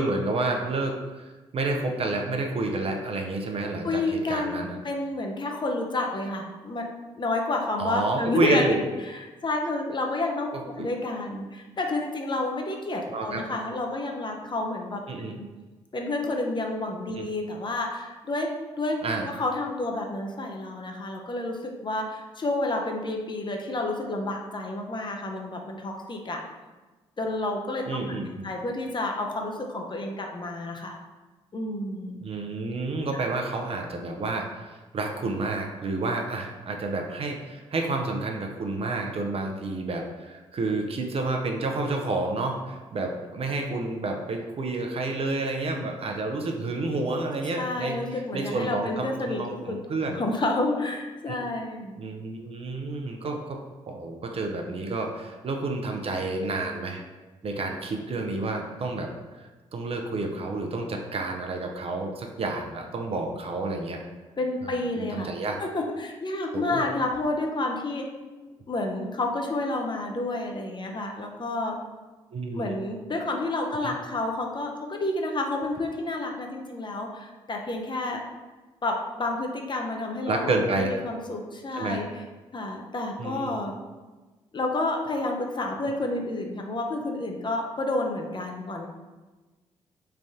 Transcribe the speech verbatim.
เหมือนกับว่าเลิก ไม่ได้คบกันแล้ว ไม่ได้คุยกันแล้ว อะไรอย่างงี้ใช่ไหม หลังจากเหตุคุยกกัารณ์นั้น? เป็นเหมือนแค่คนรู้จักเลยค่ะ มันน้อยกว่าคอ๋อ ำว่าเป็ก็น เพคุื่อน ยกันอยู่ ใช่ คือเราก็ยังต้องก็คคุย ด้วยกัน แต่คือจริง ๆ เราไม่ได้เกลียดเขอ๋อ าครนัะคะ บ เราก็ยังรักเขาเหมือนแบบ อือ ๆ เป็นเพื่อนคนหนึ่ง ยังหวังดี อืม แต่ว่าด้วย ด้วยอว่าา เขาทำตัวแบบนั้นใส่เรานะคะ เราก็เลยรู้สึกว่า ช่วงเวลาเป็นปี ๆ เลยที่เรารู้สึกลำบากใจมาก ๆ อะค่ะ มันแบบมัน toxic อะ จนเราก็เลยอืต้องตัดสินใจ ม ๆ ๆ เพื่อที่จะเอาความรู้สึกของตัวเองกลับมาอะค่ะ อืม อืม ก็แปลว่าเขาอาจจะแบบว่ารักคุณมาก หรือว่า อะ อาจจะแบบให้ ให้ความสำคัญกับคุณมาก จนบางทีแบบ คือคิดเสียว่าเป็นเจ้าเข้าเจ้าของเนาะ แบบไม่ให้คุณแบบไปคุยกับใครเลย อะไรอย่างเงี้ย แบบอาจจะรู้สึกหึงหวง อะไรเงใีช้ย ่ ใน รู้สึกเหมใืนสอนจะใ่หว้นของทเราเป็นเพื่อนำ ทสนิำนองทที่สุดของเพื่อน ของเขา ใชอืม ่ อืม ก็ ก็ โอ้โฮ ก็เจอแบบนี้ก็ แล้วคุณทำใจนานไหม? ในการคิดเรื่องนี้ว่า ต้องแบบ ต้องเลิกคุยกับเขา หรือต้องจัดการอะไรกับเขาสักอย่างอะ ต้องบอกเขา อะไรอย่างเงี้ย เป็นเออ ปีมันทเลยคำ่ใจะ ยาก ยากโอ้โมากนะฮ! คะ เพราะว่าด้วยความที่เหมือนเขาก็ช่วยเรามาด้วย อะไรอย่างเงี้ยค่ะ แล้วก็อืเหมือนม ด้วยความที่เราก็รักเขา เขาก็ เขาก็ดีกันนะคะ เขาเป็นเพื่อนที่น่ารักนะจริง ๆ แล้ว แต่เพียงแค่แบบบางพฤติกรรมมันทำให้เรรัากเกินไป ไม่มีความสุข ใชใช่่ไหม? ค่ะ แต่อืก็ ม เราก็พยายามปรึกษาเพื่อนคนอื่น ๆ ค่ะ เพราะว่าเพื่อนคนอื่นก็ ก็โดนเหมือนกันก่อน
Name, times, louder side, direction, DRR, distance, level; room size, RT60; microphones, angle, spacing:
voice 1, 0.0-4.0 4.3-4.8 7.8-8.9 10.5-10.9 13.1-13.5 15.1-15.4 17.1-17.3 19.0-19.3 27.9-28.5 32.2-48.0 48.3-50.2 51.3-51.4 52.0-53.6 53.9-57.0 57.4-59.1 59.4-64.0 64.7-65.6 66.5-66.9 72.3-72.8 73.8-73.9 80.3-80.9 81.8-82.0 83.2-83.6, right 2 dB, 45° right, 2 dB, 0.6 m, -30 dB
voice 2, 3.8-6.8 7.2-8.7 9.0-10.5 10.8-15.5 15.9-18.5 18.8-26.4 27.2-28.0 28.4-31.0 31.5-32.2 47.6-49.4 49.7-49.8 50.1-52.0 64.4-65.3 65.6-68.0 68.7-71.8 72.5-78.2 78.8-82.1 82.5-83.8 84.5-88.9, left 2 dB, 35° left, 1 dB, 0.6 m, -30 dB
3.3 x 2.5 x 3.5 m, 1.2 s
hypercardioid pair, 40°, 14 cm